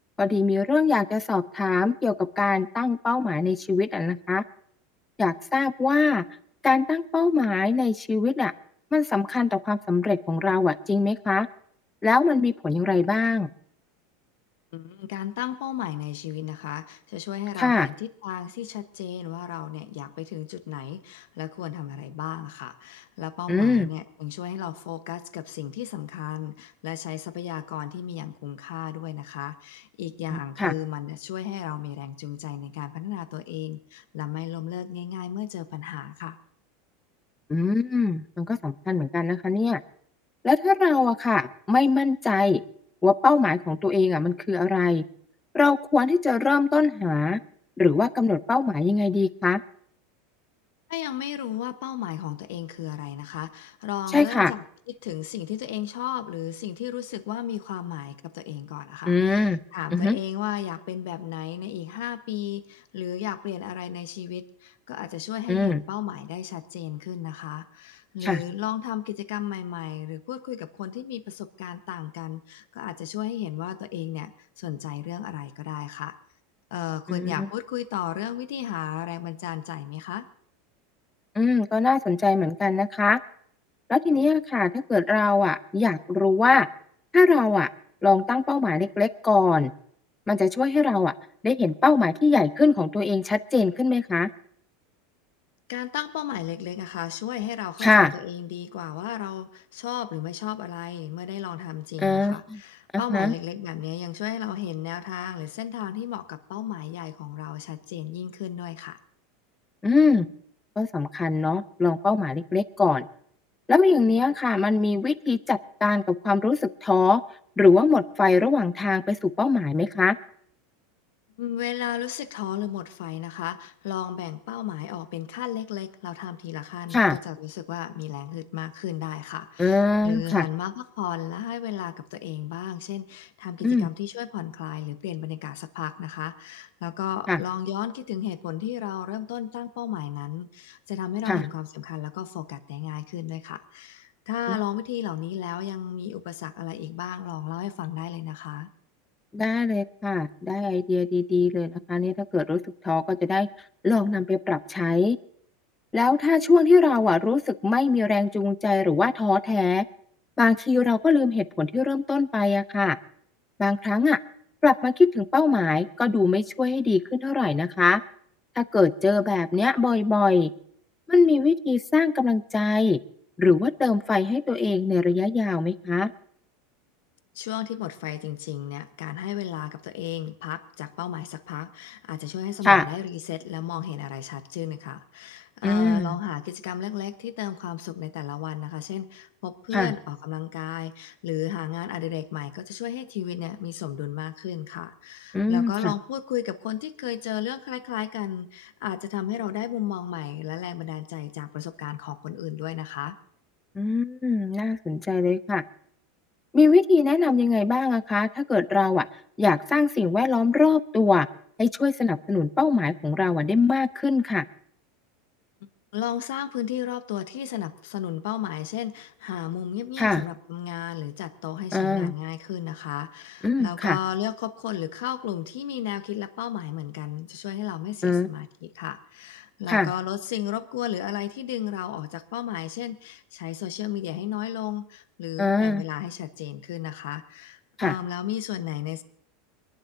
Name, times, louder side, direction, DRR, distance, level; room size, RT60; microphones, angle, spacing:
voice 1, 0.2-4.4 5.2-6.2 6.6-8.5 8.9-11.5 12.0-13.5 17.6-17.9 23.5-23.9 30.3-30.7 37.5-39.8 40.4-42.6 43.0-45.0 45.5-47.4 47.8-49.6 54.1-54.5 59.1-59.6 59.9-60.2 65.5-65.8 68.2-68.4 77.1-77.5 81.4-83.2 83.9-86.7 87.1-87.7 88.0-89.7 90.3-91.1 91.4-94.3 97.8-98.1 102.0-102.6 103.1-103.3 109.8-110.3 110.8-113.1 113.7-117.2 117.6-120.2 126.9-127.2 129.6-130.5 133.6-133.9 137.3-137.4 141.3-141.4 144.5-144.6 149.3-153.5 153.8-155.2 155.9-159.9 160.4-163.0 163.6-164.2 164.6-168.0 168.6-170.5 171.1-173.0 173.4-176.1 182.6-182.8 185.6-186.2 189.7-189.9 195.3-195.9 203.8-205.6 206.5-209.1 209.4-211.3 211.6-214.4 220.0-220.2 221.7-222.1 223.4-224.0 228.0-228.3 229.7-229.9 235.4-235.8 237.8-237.9, left 4 dB, 10° left, 14 dB, 0.5 m, -22 dB
voice 2, 14.7-36.4 50.9-74.3 74.6-76.1 76.7-80.3 95.7-109.0 121.4-148.7 177.3-203.1 215.6-239.0, left 12 dB, 70° left, 10 dB, 1.0 m, -33 dB
26.0 x 11.5 x 2.6 m, 0.63 s
supercardioid pair, 165°, 0 cm